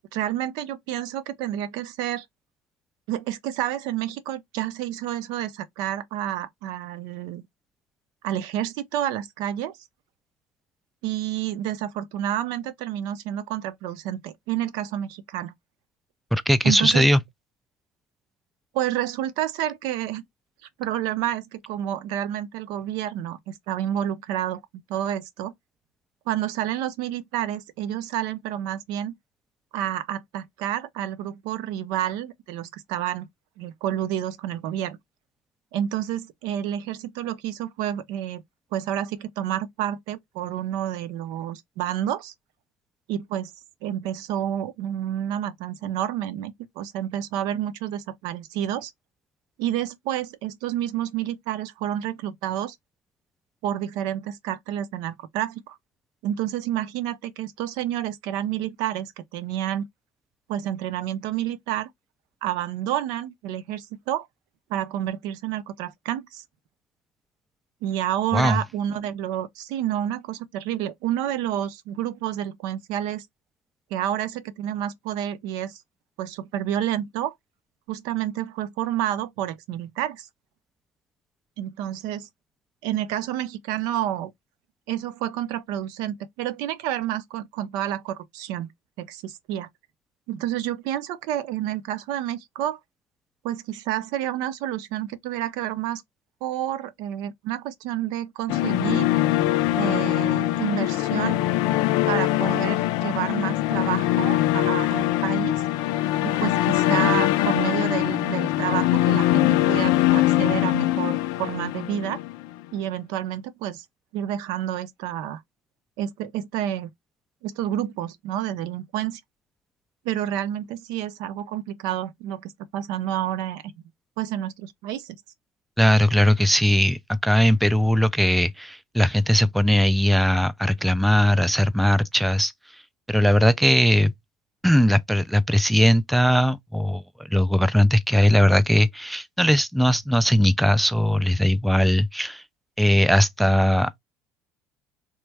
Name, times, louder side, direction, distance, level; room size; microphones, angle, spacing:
voice 1, 0.1-2.3 3.1-7.4 8.2-9.8 11.0-15.5 16.6-17.1 18.7-20.2 20.8-24.6 24.9-25.5 26.3-29.1 29.7-33.3 33.6-35.0 35.7-38.4 38.7-42.3 43.1-43.5 43.8-48.9 49.6-52.8 53.6-55.8 56.2-59.8 60.5-61.9 62.4-64.3 64.7-66.4 67.8-73.3 73.9-75.8 76.2-77.3 77.9-80.3 81.6-82.3 82.8-84.3 84.9-88.7 89.0-89.7 90.3-92.8 93.4-96.0 96.4-99.1 99.7-101.4 102.1-105.6 106.2-112.2 112.7-113.8 114.1-115.4 116.0-116.9 117.4-119.2 120.0-123.6 124.2-125.2, right 11 dB, 75° right, 0.6 m, -29 dB
voice 2, 16.3-17.2 68.3-68.6 125.8-132.5 133.1-134.1 134.6-137.0 137.3-142.4 142.8-144.0, equal, ahead, 0.3 m, -19 dB
sound 1, 98.5-112.6, left 15 dB, 75° left, 0.4 m, -22 dB
3.1 x 2.2 x 3.3 m
supercardioid pair, 95°, 7 cm